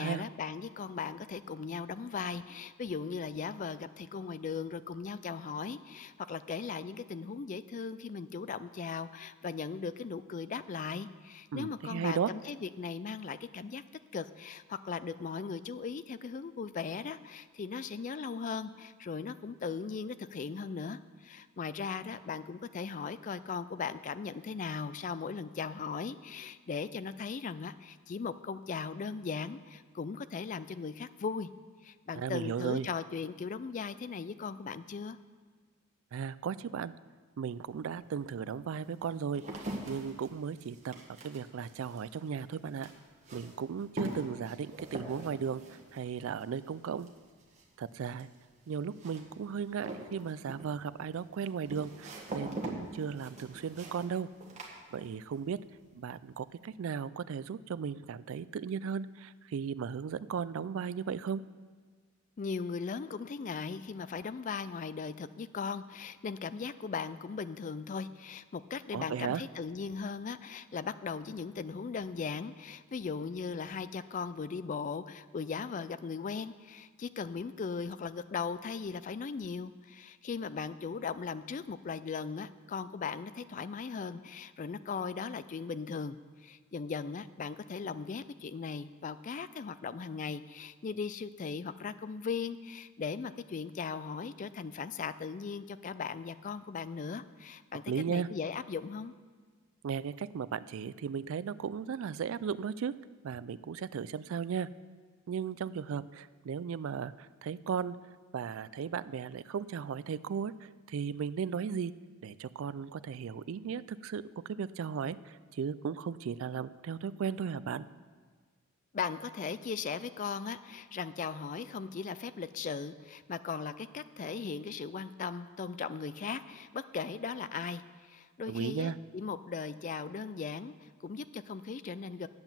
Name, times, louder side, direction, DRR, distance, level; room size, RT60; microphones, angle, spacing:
voice 1, 0.0-13.8 14.1-31.5 31.8-35.2 62.4-99.1 118.9-132.3, left 5 dB, 35° left, 14 dB, 0.3 m, -38 dB
voice 2, 11.5-12.3 32.1-32.9 36.1-36.9 37.4-41.0 41.2-42.9 43.3-45.6 45.9-47.1 47.8-48.3 48.7-54.3 54.9-55.6 55.9-61.4 68.9-69.4 97.9-98.3 99.8-103.0 103.2-104.7 105.3-108.0 108.3-111.9 112.2-117.9 128.5-129.0, right 7 dB, 65° right, 16 dB, 0.3 m, -36 dB
sound 1, 37.5-37.6 38.3-55.5 55.7-56.3, right 1 dB, 30° right, 1.3 m, -44 dB
9.0 x 7.9 x 7.2 m, 1.5 s
head